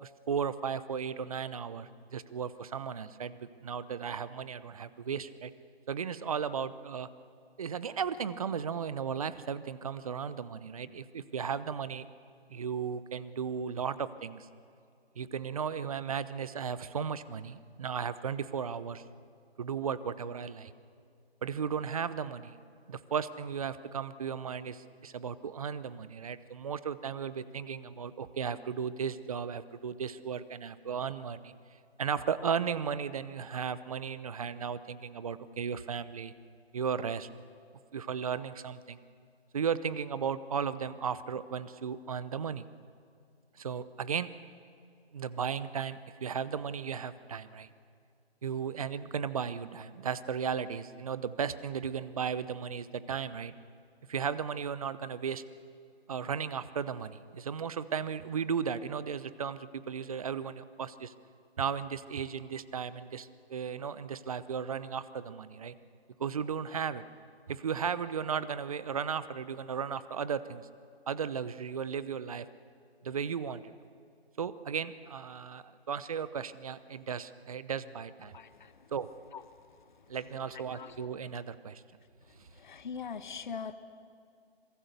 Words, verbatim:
first four or five or eight or nine hours just to work for someone else, right? Bec- now that I have money, I don't have to waste it, right? So again, it's all about uh, it's again everything comes, you know, in our life. Everything comes around the money, right? If if you have the money, you can do a lot of things. You can, you know, if I imagine this, I have so much money now. I have twenty-four hours to do what whatever I like. But if you don't have the money, the first thing you have to come to your mind is is about to earn the money, right? So most of the time you will be thinking about, okay, I have to do this job, I have to do this work, and I have to earn money. And after earning money, then you have money in your hand. Now thinking about, okay, your family, your rest, if you are learning something. So you are thinking about all of them after once you earn the money. So again, the buying time, if you have the money, you have time, right? You and it's gonna buy you time. That's the reality. Is, you know, the best thing that you can buy with the money is the time, right? If you have the money, you're not gonna waste uh, running after the money. So most of the time we, we do that. You know, there's a terms that people use. uh, Everyone of us is now in this age, in this time, in this uh, you know, in this life, you are running after the money, right? Because you don't have it. If you have it, you're not gonna wa- run after it. You're gonna run after other things, other luxury. You will live your life the way you want it. So again, uh, to answer your question, yeah, it does. It does buy time. So let me also ask you another question. Yeah, sure.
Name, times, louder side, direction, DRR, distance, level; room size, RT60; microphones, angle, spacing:
voice 1, 0.0-5.5 5.9-7.1 7.6-12.0 12.5-14.5 15.2-19.0 19.6-20.7 21.4-22.6 22.9-31.5 32.0-36.3 36.7-37.3 37.9-39.0 39.5-42.7 43.6-44.3 45.1-47.7 48.4-53.5 54.1-55.4 56.1-61.1 61.6-65.7 66.2-67.0 67.5-70.7 71.1-72.5 73.0-73.6 74.4-78.4 78.9-79.1 80.1-81.8, right 7 dB, 35° right, 15 dB, 0.8 m, -35 dB
voice 2, 78.3-78.9 79.3-79.4 80.5-81.1 82.6-83.7, left 6 dB, 50° left, 11 dB, 1.3 m, -42 dB
25.5 x 23.0 x 6.8 m, 2.3 s
hypercardioid pair, 160°, 32 cm